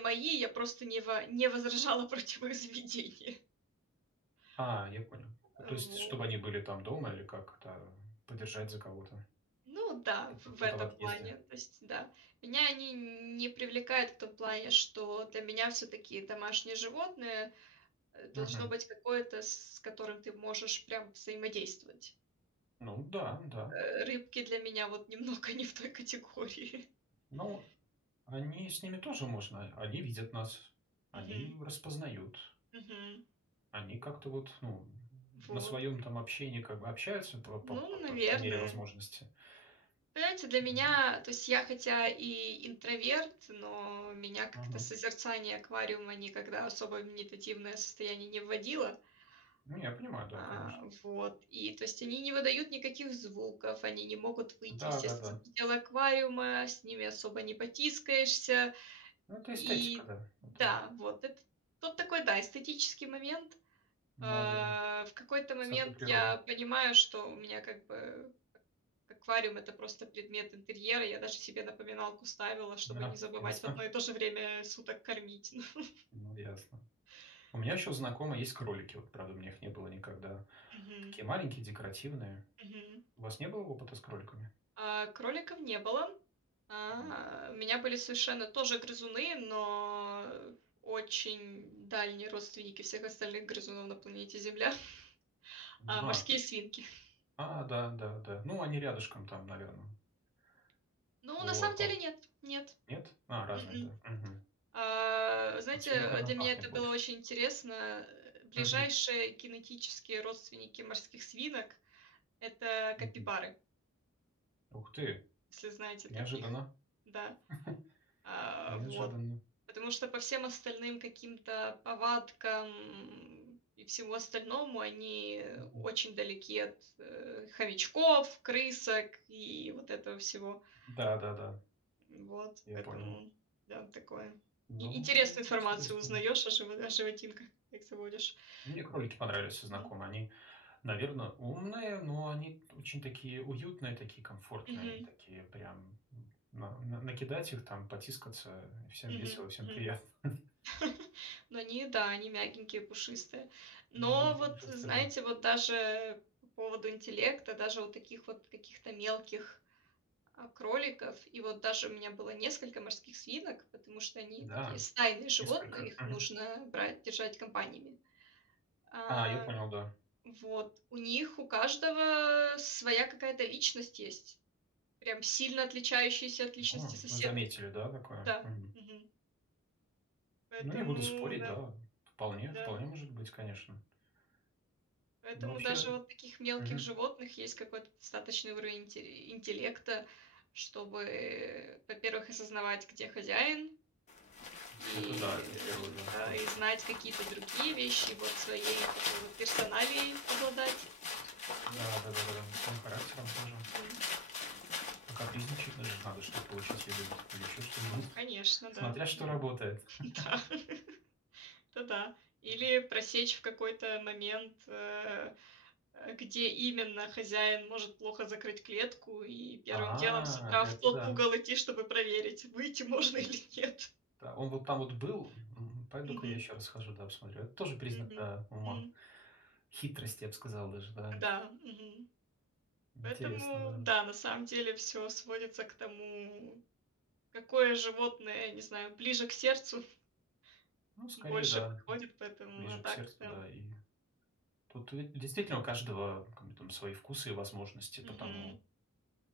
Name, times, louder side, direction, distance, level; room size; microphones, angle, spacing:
voice 1, 0.0-3.4 4.5-4.6 5.6-6.1 9.7-17.8 18.1-21.8 22.0-22.1 23.7-26.8 31.1-31.5 32.7-33.2 35.4-35.7 37.6-38.8 40.2-48.9 49.3-49.5 50.3-59.1 59.6-60.0 60.4-61.1 61.8-63.5 64.2-68.3 69.2-75.9 77.1-77.5 80.7-81.2 82.6-83.0 84.8-86.1 86.7-90.5 90.8-95.1 95.4-97.1 101.2-102.1 102.4-102.6 103.5-103.9 104.7-111.7 111.9-113.5 115.6-116.1 117.1-117.3 118.2-119.1 119.7-123.6 123.9-131.0 132.1-133.3 133.7-134.3 134.8-138.7 139.7-139.9 144.7-145.0 149.1-149.8 150.7-156.2 156.6-158.2 158.6-159.6 160.4-163.5 163.9-167.9 168.9-169.5 170.3-170.7 170.9-174.3 175.0-177.3 178.3-178.5 178.7-179.0 180.5-181.6 182.5-182.8 185.2-193.7 194.8-200.7 201.6-201.9 203.7-203.9 207.8-208.9 210.1-211.0 211.3-212.1 212.4-223.9 226.1-226.4 227.9-228.2 228.6-228.9 231.1-232.0 233.0-236.6 237.5-239.9 240.5-240.6 241.2-241.6 241.9-243.4 248.0-248.5, right 5 dB, 70° right, 0.4 m, -37 dB
voice 2, 4.6-5.0 5.7-9.2 10.6-11.3 18.3-18.7 22.8-23.8 27.3-27.6 28.3-30.7 31.1-32.5 33.7-37.8 38.1-39.9 44.5-44.8 49.7-50.8 54.8-55.3 59.3-60.2 60.5-60.6 64.2-64.7 66.0-66.2 72.9-73.1 73.4-73.7 76.1-76.6 77.5-82.4 83.2-84.5 87.0-87.1 95.8-96.2 97.4-99.9 101.4-101.9 102.9-104.4 105.8-107.0 108.6-108.8 113.0-113.3 114.7-115.2 116.1-116.7 117.5-117.7 118.7-119.4 125.5-125.8 130.9-131.6 132.7-133.1 134.7-135.4 135.7-136.2 138.6-146.3 146.5-150.3 153.9-154.3 154.8-155.0 164.4-164.8 165.4-165.7 166.0-166.2 169.1-169.9 176.7-178.7 180.6-181.8 182.2-183.8 185.3-185.9 186.6-186.8 194.9-196.3 201.7-203.6 205.2-208.2 208.8-209.7 219.7-221.2 224.2-231.2 232.9-233.8 241.0-241.7 242.6-243.8 244.7-248.5, right 1 dB, 10° right, 1.0 m, -42 dB
sound 1, 194.1-208.2, left 4 dB, 35° left, 0.5 m, -42 dB
3.0 x 2.1 x 2.9 m
head